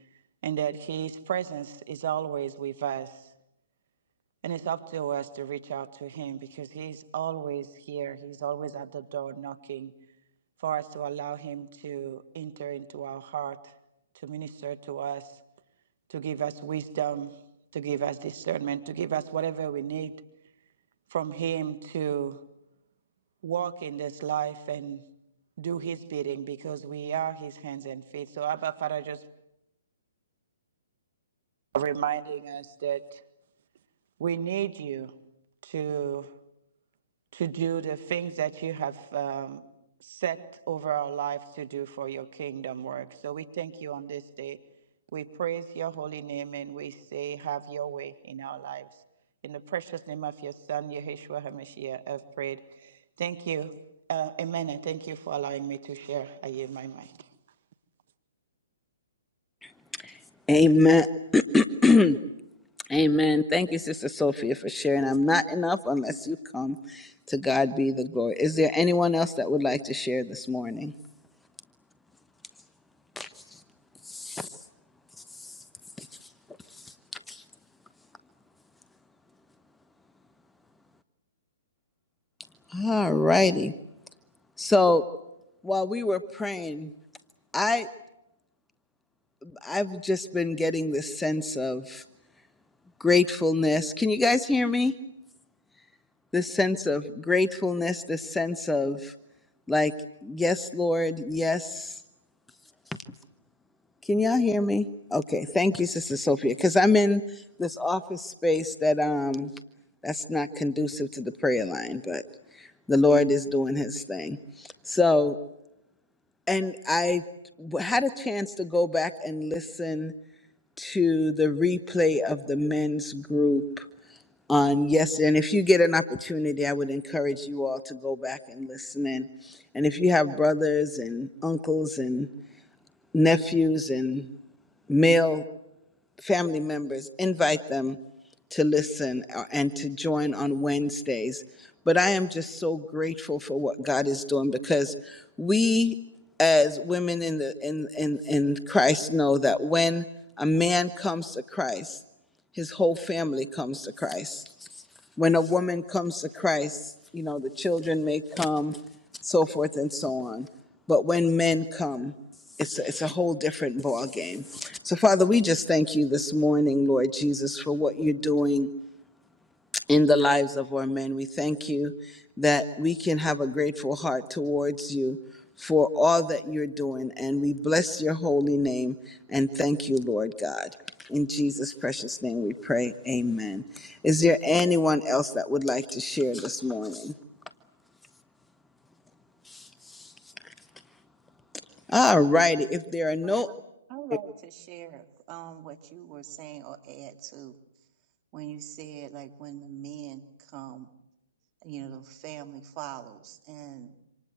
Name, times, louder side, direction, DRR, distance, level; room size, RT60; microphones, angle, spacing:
voice 1, 0.4-3.3 4.4-9.9 10.6-13.7 14.1-15.3 16.1-17.4 17.7-20.1 21.1-22.4 23.4-25.0 25.6-29.2 31.7-33.2 34.2-35.1 35.6-36.3 37.3-39.7 40.0-44.6 45.1-48.9 49.4-53.8 54.1-57.3, right 9 dB, 55° right, 12 dB, 1.6 m, -33 dB
voice 2, 60.5-61.1 61.3-62.2 62.9-70.9 73.2-73.3 74.1-74.5 75.4-75.5 76.0-76.1 76.8-76.9 77.3-77.4 82.7-83.7 84.6-85.0 85.6-86.9 87.5-87.9 89.4-92.0 93.0-94.9 96.3-99.1 99.7-99.9 100.2-102.0 104.0-109.5 110.0-112.2 112.5-115.4 116.5-117.2 117.6-120.1 120.8-123.9 124.5-132.3 133.1-134.2 134.9-135.4 136.2-138.0 138.5-145.9 146.4-150.0 150.4-152.0 152.5-154.4 155.2-158.8 159.2-160.5 160.9-162.1 162.6-168.7 169.9-175.2 175.6-180.7 181.0-187.1 189.5-190.1 191.9-193.5, left 2 dB, 5° left, 12 dB, 1.1 m, -25 dB
voice 3, 193.2-193.6 193.9-197.6 198.3-200.9 201.6-204.0, right 13 dB, 30° right, 6 dB, 2.7 m, -42 dB
27.5 x 27.0 x 8.1 m, 0.85 s
figure-of-eight pair, 125°, 0 cm